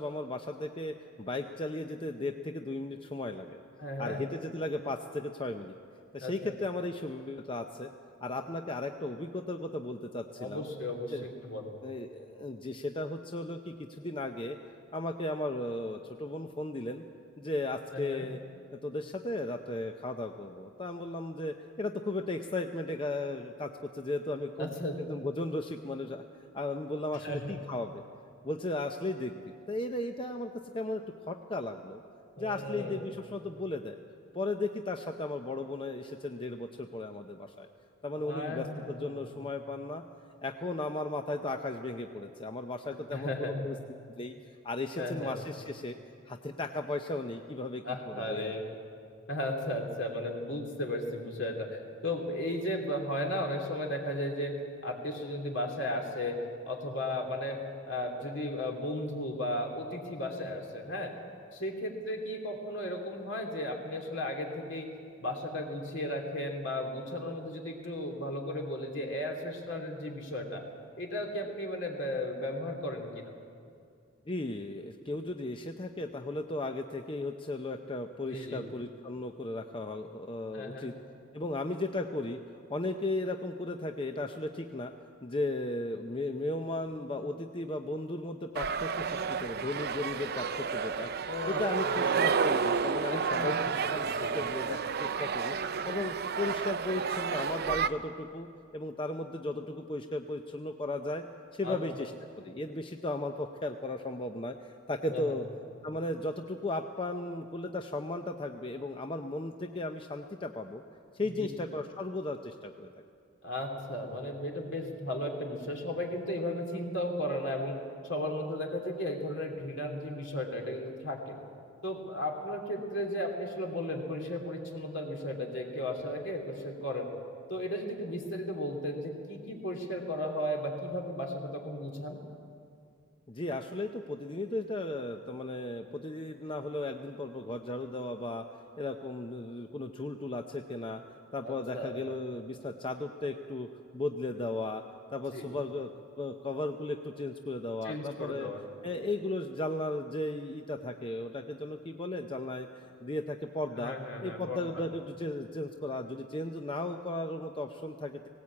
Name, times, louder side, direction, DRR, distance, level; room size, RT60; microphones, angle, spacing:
voice 1, 0.0-3.6 4.0-5.8 6.1-7.9 8.2-10.7 11.1-11.2 11.8-14.6 14.9-17.0 17.4-18.4 18.8-24.7 25.1-26.2 26.5-28.0 28.4-32.0 32.4-34.0 34.3-37.7 38.0-40.0 40.4-44.4 44.6-46.0 46.3-48.5 74.3-80.9 81.3-82.4 82.7-84.9 85.2-91.1 91.5-98.5 98.7-101.2 101.5-102.1 102.4-105.4 105.8-110.8 111.1-112.9 133.3-138.4 138.8-143.7 143.9-144.8 145.1-145.9 146.2-148.5 148.8-153.9 154.2-158.3, left 2 dB, 25° left, 5 dB, 0.6 m, -36 dB
voice 2, 3.8-4.2 6.2-6.5 10.4-11.7 17.9-18.3 24.6-24.9 27.2-27.5 32.4-33.1 38.2-39.3 43.1-43.5 45.0-45.4 47.8-48.7 49.3-54.5 54.8-56.4 56.7-57.6 57.9-61.1 61.5-64.9 65.2-70.6 71.0-73.2 78.3-78.7 80.5-80.9 90.5-90.6 91.2-91.6 91.9-92.1 93.1-94.4 101.6-102.1 105.1-105.4 111.4-111.5 113.4-117.8 118.0-121.4 121.8-127.1 127.5-132.2 141.4-142.0 145.3-145.5 147.8-148.6 153.8-154.8, left 1 dB, 60° left, 2 dB, 2.9 m, -35 dB
sound 1, 88.6-97.9, right 5 dB, 50° right, 0.6 m, -31 dB
18.5 x 18.5 x 8.6 m, 2.4 s
head